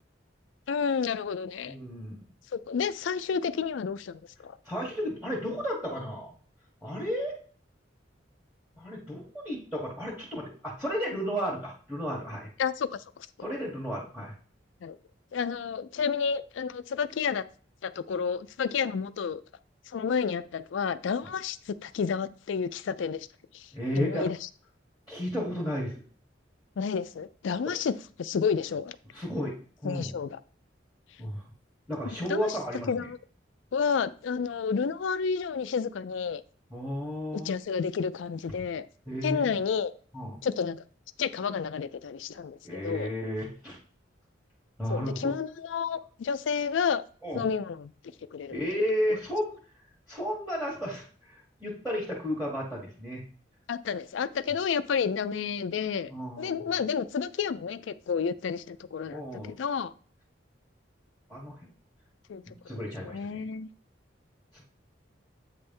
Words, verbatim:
うん、なるほどね。うん。そっか。で、最終的にはどうしたんですか？最終的に、あれどこだったかな。あれあれどこに行ったかな。あれちょっと待って。あ、それでルノワールだ。ルノワール。はい。あ、そうか、そうか、そうか。それでルノワール。はい。なるほど。あの、ちなみに、あの、椿屋だったところ、椿屋の元、その前にあったのは、談話室滝沢っていう喫茶店でした。今えー、いや、思い出し聞いたことないです。た。ないです。談話室ってすごいでしょう。すごい。うん。印象が。うん、なんか昭談話和感ありますね。室滝沢は、あの、ルノワール以上に静かにお打ち合わせー。ができる感じで、え店内ー、にうん、ちょっとなんかちっちゃい川が流れてたりしたんですけど、えー、そう。で、着物なるほど。の女性がうん。飲み物を持ってきてくれるみたいなとえー、ころです。そ、そんななんかゆったりした空間があったんですね。あったんです。あったけど、やっぱりダメで、で、まあでも椿屋もね、結構ゆったりしたところだったけうん。ど、っあの辺、ていうところ潰ですれちゃいましたね。ね。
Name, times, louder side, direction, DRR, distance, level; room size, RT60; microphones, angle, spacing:
voice 1, 0.7-1.8 2.5-4.6 12.6-12.9 13.2-13.3 14.8-15.0 15.3-17.4 17.8-19.4 19.9-23.3 23.5-23.7 24.0-24.4 26.8-27.9 28.2-29.0 29.8-30.4 32.3-32.6 32.9-33.2 33.7-36.4 37.4-38.8 39.2-39.9 40.4-40.8 41.2-43.1 44.9-47.0 47.3-47.9 48.3-48.5 53.7-56.1 56.4-59.2 59.5-59.9 62.3-62.4 63.0-63.7, left 6 dB, 85° left, 12 dB, 0.4 m, -30 dB
voice 2, 1.7-2.2 4.6-6.3 6.8-7.4 8.8-12.5 13.4-14.3 23.7-24.3 25.1-26.0 27.6-27.7 29.1-29.5 29.8-30.1 31.2-31.4 31.9-33.1 36.7-37.5 39.0-39.6 40.1-40.4 42.6-43.8 44.8-45.3 47.2-47.5 48.5-49.6 50.1-53.3 56.1-56.7 59.0-59.5 61.3-61.7 62.4-63.5 64.5-64.6, equal, 5° right, -4 dB, 1.5 m, -33 dB
8.1 x 3.3 x 5.3 m, 0.43 s
head